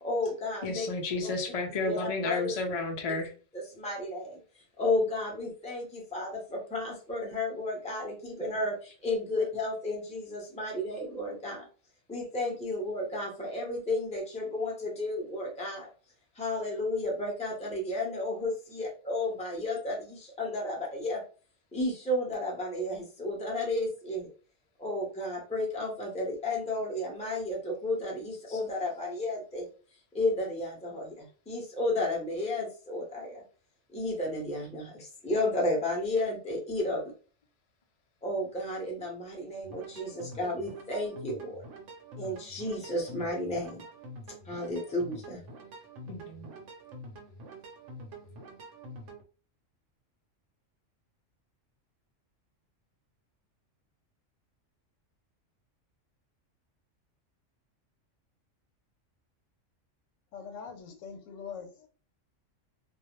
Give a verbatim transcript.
Oh God, Yes, thank Lord you, Lord Jesus, wrap Jesus, your in her loving arms mother's around her. Jesus' mighty name. Oh God, we thank you, Father, for prospering her, Lord God, and keeping her in good health in Jesus' mighty name, Lord God. We thank you, Lord God, for everything that you're going to do, Lord God. Hallelujah. Break out that again. Oh, Hosea. Oh, my yada, ishandarabaya. Ishondarabaya. Sodararese. Oh God, break off of the Andolia Maya to Kuta is Odara Pariente, Idariatoya, is Odara Meas Odaya, Idarianas, Yodare Valiente, Idori. Oh God, in the mighty name of Jesus, God, we thank you, Lord. In Jesus' mighty name. Hallelujah. Father God, I just thank you, Lord,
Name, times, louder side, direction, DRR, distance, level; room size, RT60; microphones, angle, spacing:
voice 1, 0.0-0.9 1.2-1.3 1.8-2.6 3.1-3.2 3.5-4.4 4.8-11.7 12.1-15.9 16.3-21.2 21.7-24.3 24.8-29.7 30.1-33.4 33.9-37.0 38.2-41.6 42.2-43.8 44.4-45.4, left 2 dB, 5° left, -2 dB, 0.6 m, -32 dB
voice 2, 0.6-3.3 28.5-28.6 42.5-42.6 46.1-46.5, left 3 dB, 50° left, 1 dB, 0.4 m, -32 dB
sound 1, 39.6-49.2, right 1 dB, 75° right, 1.0 m, -46 dB
voice 3, 60.3-61.9, left 6 dB, 85° left, 6 dB, 1.0 m, -43 dB
2.3 x 2.0 x 3.0 m, 0.37 s
omnidirectional pair, 1.3 m